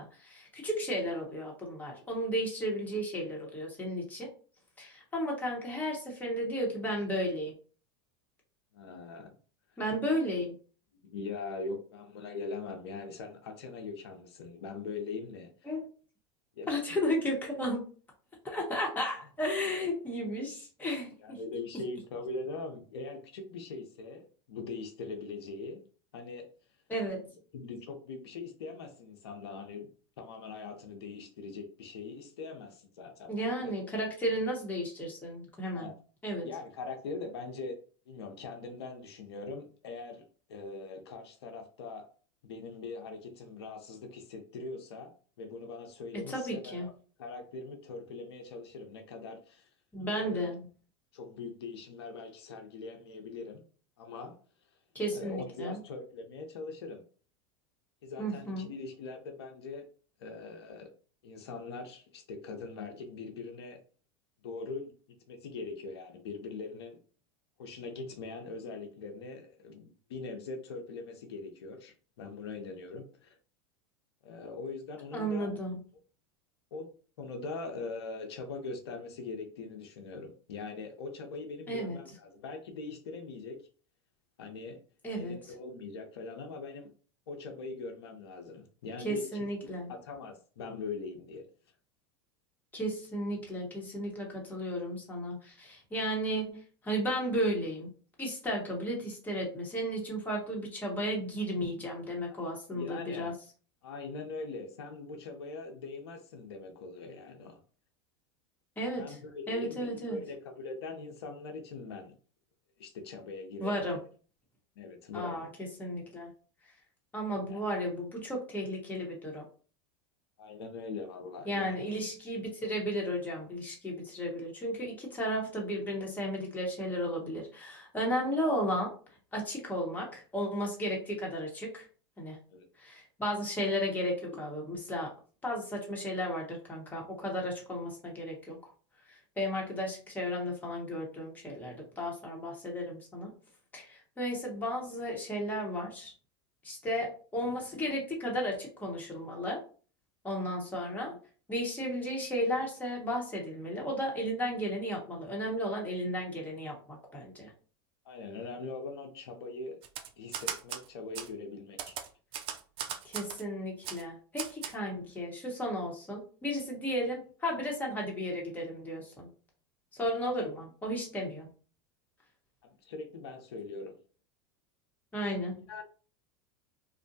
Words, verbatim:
Küçük şeyler oluyor bunlar. Onun değiştirebileceği şeyler oluyor senin için. Ama kanka her seferinde diyor ki ben böyleyim. Ha. Ben böyleyim. Ya yok ben buna gelemem. Yani sen Athena Gökhan'lısın. Ben böyleyim de. Gelemem. Athena Gökhan. İyiymiş. Yani öyle bir şeyi kabul edemem. Eğer küçük bir şeyse bu değiştirebileceği hani Evet. şimdi çok büyük bir şey isteyemezsin insandan. Hani tamamen hayatını değiştirecek bir şeyi isteyemezsin zaten. Yani karakterini nasıl değiştirsin hemen? Ha. Evet. Yani karakteri de bence bilmiyorum kendimden düşünüyorum. Eğer e, karşı tarafta benim bir hareketim rahatsızlık hissettiriyorsa ve bunu bana E tabii söylemişse ben ki. karakterimi törpülemeye çalışırım. Ne kadar Ben e, de. çok büyük değişimler belki sergileyemeyebilirim ama e, onu Kesinlikle. biraz törpülemeye çalışırım. Ki Hı zaten hı. ikili ilişkilerde bence e, insanlar işte kadın ve erkek birbirine doğru gitmesi gerekiyor yani birbirlerinin hoşuna gitmeyen özelliklerini e, bir nebze törpülemesi gerekiyor. Ben buna inanıyorum. E, o yüzden onun da Anladım. o konuda e, çaba göstermesi gerektiğini düşünüyorum. Yani o çabayı benim görmem Evet. lazım. Belki değiştiremeyecek, hani elinde Evet. olmayacak falan ama benim o çabayı görmem lazım. Yani bir çizgi Kesinlikle. atamaz ben böyleyim diye. Kesinlikle, kesinlikle katılıyorum sana. Yani hani ben böyleyim. İster kabul et, ister etme. Senin için farklı bir çabaya girmeyeceğim demek o aslında Yani biraz. aynen öyle. Sen bu çabaya değmezsin demek oluyor yani o. Ben Evet, evet, böyleyim, evet, beni böyle evet. kabul eden insanlar için ben işte çabaya girerim Varım. demek. Evet, Aa, varım. kesinlikle. Ama bu Yani var ya bu, bu çok tehlikeli bir durum. aynen öyle vallahi. Yani Yani ilişkiyi bitirebilir hocam, ilişkiyi bitirebilir. Çünkü iki taraf da birbirini sevmedikleri şeyler olabilir. Önemli olan açık olmak, olması gerektiği kadar açık. Hani evet, bazı şeylere gerek yok abi. Mesela bazı saçma şeyler vardır kanka. O kadar açık olmasına gerek yok. Benim arkadaşlık çevremde falan gördüğüm şeylerdi. Daha sonra bahsederim sana. Neyse bazı şeyler var. İşte olması gerektiği kadar açık konuşulmalı. Ondan sonra değiştirebileceği şeylerse bahsedilmeli. O da elinden geleni yapmalı. Önemli olan elinden geleni yapmak bence. aynen önemli olan o çabayı hissetmek, çabayı görebilmek. Kesinlikle. Peki kanki, şu son olsun. Birisi diyelim, habire sen hadi bir yere gidelim diyorsun. Sorun olur mu? O hiç demiyor. Sürekli ben söylüyorum. Aynen.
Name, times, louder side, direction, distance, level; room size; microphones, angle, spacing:
voice 1, 0.0-4.3 4.8-7.5 9.8-10.5 15.7-15.9 16.7-17.8 18.4-21.4 26.9-27.2 33.3-35.9 36.2-36.5 46.1-46.9 49.9-50.7 54.9-55.8 58.2-58.7 75.1-75.8 81.7-82.0 85.0-85.3 89.0-89.9 92.7-97.9 98.2-103.3 108.8-109.2 109.5-110.2 113.6-114.0 115.1-116.3 117.1-119.5 121.5-128.9 129.3-131.9 132.2-132.4 132.8-135.1 135.4-138.6 139.1-143.3 143.7-146.1 146.6-149.6 150.2-151.2 151.5-157.5 163.0-169.3 169.9-171.5 175.1-175.6, equal, 10° left, 1.0 m, -34 dB
voice 2, 8.7-9.3 10.9-15.5 16.5-16.7 21.2-25.8 26.1-26.5 27.5-29.9 30.2-33.3 33.6-33.7 35.7-36.0 36.4-37.8 38.1-42.1 42.5-46.9 47.2-49.7 50.2-50.5 51.1-53.6 54.0-54.4 55.1-57.0 58.0-59.9 60.2-60.9 61.2-63.8 64.4-64.9 65.3-67.0 67.6-73.3 74.2-75.5 76.7-76.9 77.2-83.6 84.4-84.8 85.1-86.9 87.3-91.5 102.3-102.4 102.7-103.3 103.8-107.6 109.0-112.1 112.8-114.0 114.8-115.5 117.5-117.6 120.4-121.9 132.5-132.7 158.1-159.8 160.2-162.1 172.6-174.0 175.7-175.8, left 4 dB, 80° left, 0.6 m, -42 dB
Typewriter, 159.8-160.8 161.2-161.3 161.8-163.4 163.8-164.0 164.4-164.8, right 8 dB, 40° right, 0.4 m, -37 dB
2.5 x 2.1 x 2.6 m
hypercardioid pair, 100°, 13 cm